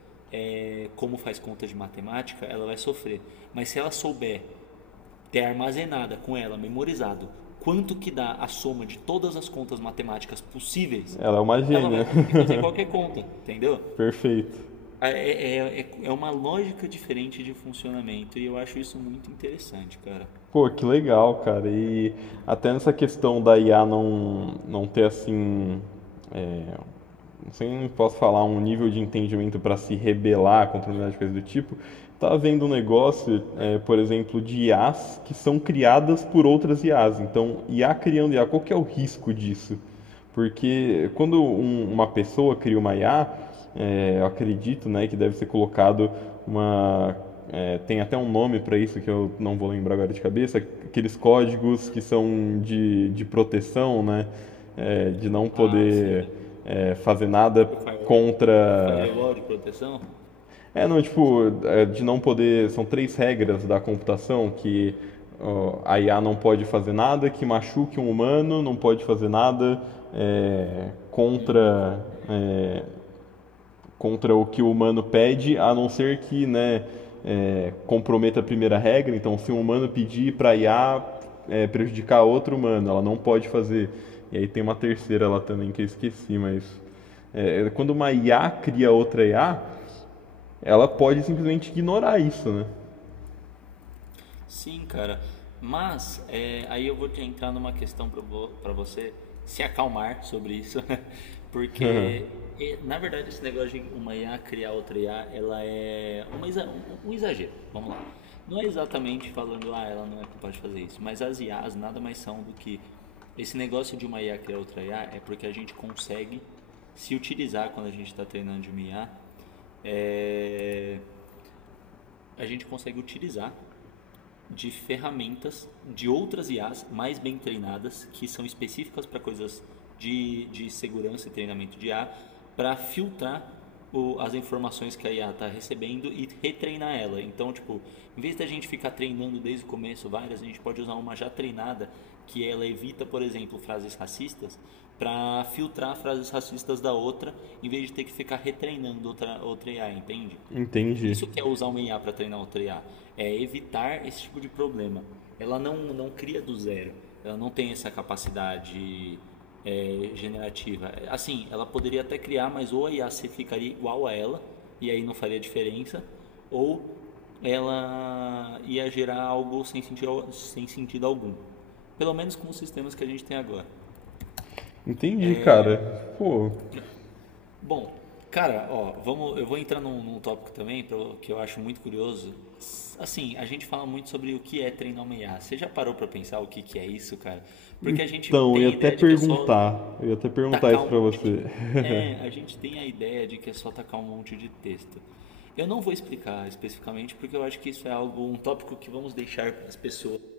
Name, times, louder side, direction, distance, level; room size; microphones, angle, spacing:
voice 1, 0.3-4.5 5.3-11.2 11.7-14.0 15.0-20.3 22.3-22.5 33.6-33.7 55.5-56.3 57.9-58.1 58.9-60.1 71.4-71.7 80.5-80.7 94.2-99.2 99.5-102.3 102.6-112.9 113.4-116.5 117.0-119.2 119.8-121.0 122.4-123.6 124.5-129.6 130.0-132.3 132.6-133.5 133.9-142.0 142.3-144.6 145.0-150.4 151.0-155.1 155.4-159.2 159.6-164.5 164.8-166.1 166.5-167.0 167.4-171.5 172.0-173.7 175.2-175.7 176.7-176.9 177.6-178.0 178.3-189.5 190.5-191.4 191.7-194.9 195.3-200.2, left 12 dB, 75° left, 0.9 m, -31 dB
voice 2, 11.1-12.6 14.0-14.5 20.5-22.2 22.5-25.8 26.3-26.8 27.6-31.9 32.2-35.0 35.4-39.8 40.4-43.3 43.8-46.2 46.5-47.2 47.5-50.7 50.9-54.3 54.8-56.3 56.7-57.7 58.1-59.1 60.7-64.9 65.4-69.8 70.1-72.0 72.3-72.9 74.0-76.8 77.2-81.1 81.5-83.9 84.3-86.6 87.3-89.6 90.6-92.7 101.8-102.1 106.3-106.5 107.9-108.1 150.5-151.2 174.9-176.5 187.8-188.0 188.3-192.1, left 6 dB, 20° left, 0.6 m, -22 dB
28.5 x 22.5 x 9.3 m
supercardioid pair, 140°, 6 cm